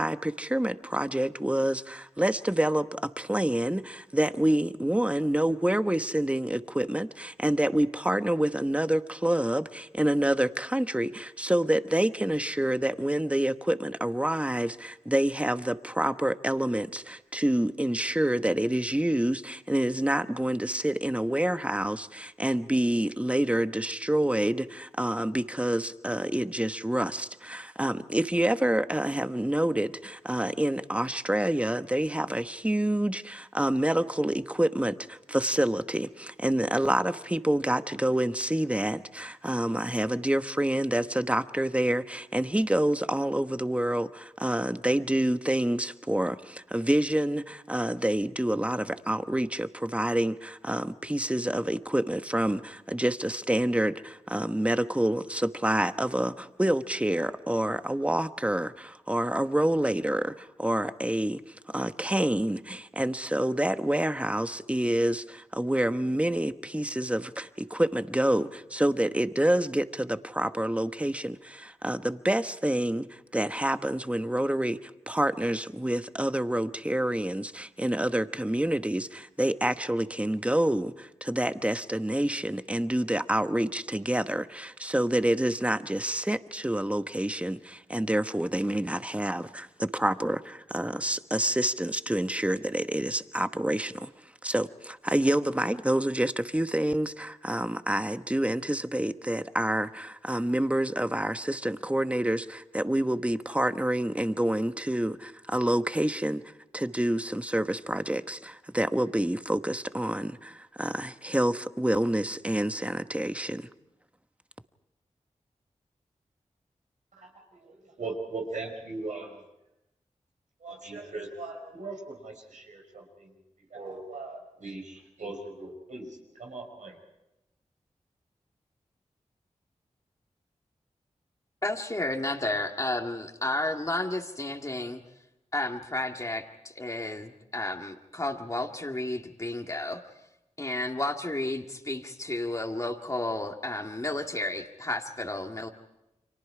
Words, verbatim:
My procurement project was, let's develop a plan that we, one, know where we're sending equipment, and that we partner with another club in another country so that they can assure that when the equipment arrives, they have the proper elements to ensure that it is used and it is not going to sit in a warehouse and be later destroyed uh, because uh, it just rusts. Um, if you ever uh, have noted, uh, in Australia, they have a huge uh, medical equipment facility, and a lot of people got to go and see that. Um, I have a dear friend that's a doctor there, and he goes all over the world. Uh, they do things for vision. Uh, they do a lot of outreach of providing um, pieces of equipment from just a standard uh, medical supply of a wheelchair or a walker or a rollator or a uh, cane. And so that warehouse is uh, where many pieces of equipment go so that it does get to the proper location. Uh, the best thing that happens when Rotary partners with other Rotarians in other communities, they actually can go to that destination and do the outreach together so that it is not just sent to a location and therefore they may not have the proper uh, assistance to ensure that it, it is operational. So I yield the mic. Those are just a few things. Um, I do anticipate that our uh, members of our assistant coordinators, that we will be partnering and going to a location to do some service projects that will be focused on uh, health, wellness, and sanitation. Well, well thank you. Uh, Who else would like to share something before we close the door? Please come off mic. I'll share another. Um, our longest standing um, project is um, called Walter Reed Bingo. And Walter Reed speaks to a local um, military hospital, mil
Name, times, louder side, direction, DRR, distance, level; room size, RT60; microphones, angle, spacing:
voice 1, 0.0-94.1 94.4-106.4 106.7-113.7, right 1 dB, 10° right, 10 dB, 1.1 m, -27 dB
voice 2, 117.1-119.4 120.6-123.4 123.7-127.0, right 3 dB, 90° right, 2 dB, 5.3 m, -39 dB
voice 3, 131.6-135.0 135.5-140.0 140.6-145.7, left 2 dB, 25° left, 2 dB, 2.1 m, -32 dB
30.0 x 24.5 x 4.9 m, 0.92 s
cardioid pair, 40°, 12 cm